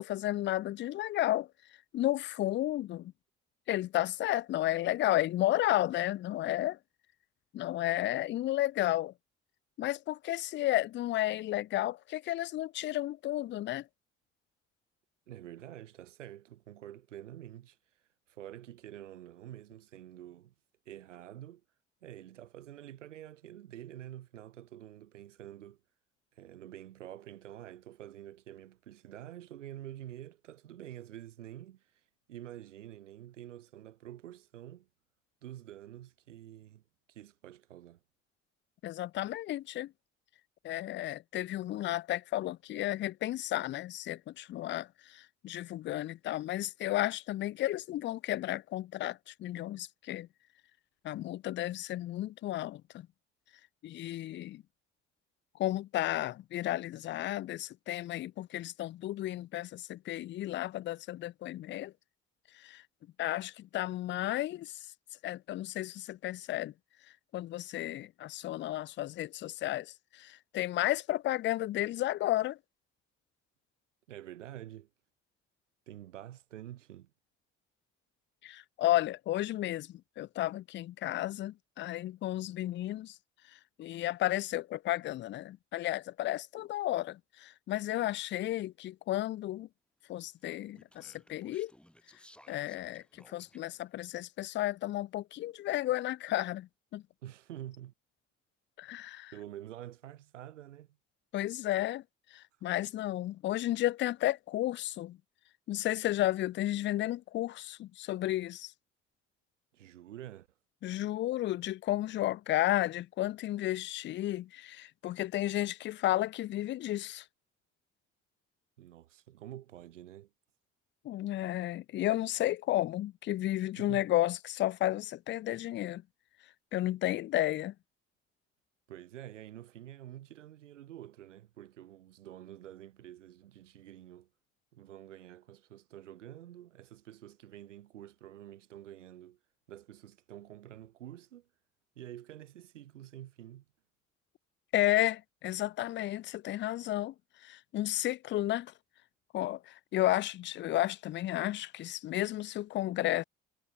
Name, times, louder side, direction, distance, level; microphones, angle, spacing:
voice 1, 0.0-1.5 1.9-3.1 3.7-6.8 7.5-9.1 9.8-13.9 38.8-39.9 40.6-50.3 51.0-53.1 53.8-54.6 55.6-61.9 62.6-62.8 63.2-64.8 65.2-66.7 67.3-72.6 78.4-83.2 83.5-89.7 90.1-91.7 92.5-97.0 98.8-99.3 101.3-102.0 102.3-105.2 105.7-108.7 110.8-117.2 121.0-126.0 126.7-127.7 144.7-147.1 147.4-148.7 149.3-153.2, left 15 dB, 30° left, 0.4 m, -33 dB
voice 2, 15.3-17.8 18.3-20.5 20.8-21.6 22.0-25.8 26.3-31.8 32.3-34.9 35.4-36.8 37.1-38.0 74.1-74.9 75.9-77.1 97.2-97.9 99.3-101.0 109.7-110.5 118.8-120.3 123.8-124.1 128.9-134.3 134.7-139.4 139.7-141.5 141.9-143.6, right 12 dB, 80° right, 1.5 m, -48 dB
Speech, 90.4-93.8, equal, 5° left, 6.1 m, -60 dB
figure-of-eight pair, 45°, 36 cm